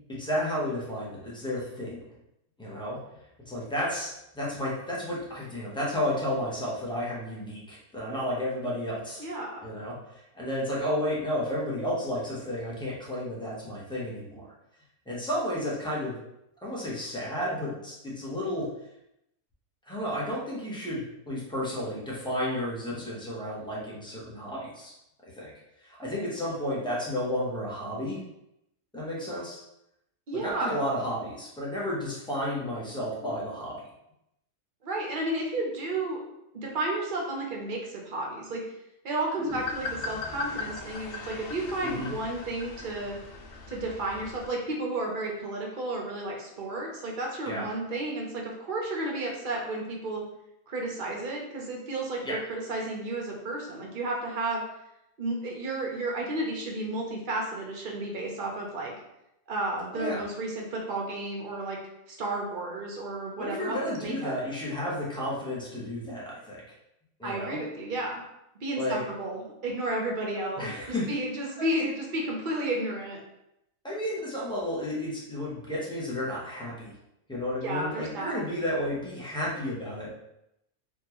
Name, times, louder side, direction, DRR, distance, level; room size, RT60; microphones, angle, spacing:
voice 1, 0.1-2.0 2.6-3.0 3.5-9.2 9.6-14.5 15.1-16.2 16.6-18.7 19.9-24.9 25.2-25.5 25.8-28.2 28.9-29.6 30.4-33.7 39.4-39.6 41.8-42.1 47.4-47.7 52.2-52.4 59.9-60.2 63.4-66.6 67.2-67.6 68.8-69.0 70.6-71.1 71.6-71.9 73.8-76.9 77.3-80.2, left 1 dB, 5° left, -6 dB, 0.6 m, -32 dB
voice 2, 9.2-9.7 30.3-30.7 34.8-36.2 36.5-38.6 39.0-43.2 43.7-50.2 50.7-54.6 55.2-58.9 59.5-61.8 62.1-64.4 67.2-68.2 68.6-70.7 71.1-73.2 77.6-78.5, right 2 dB, 45° right, -1 dB, 0.8 m, -32 dB
sound 1, 39.5-44.5, left 3 dB, 60° left, 0.6 m, -39 dB
3.6 x 2.3 x 2.9 m, 0.83 s
omnidirectional pair, 1.4 m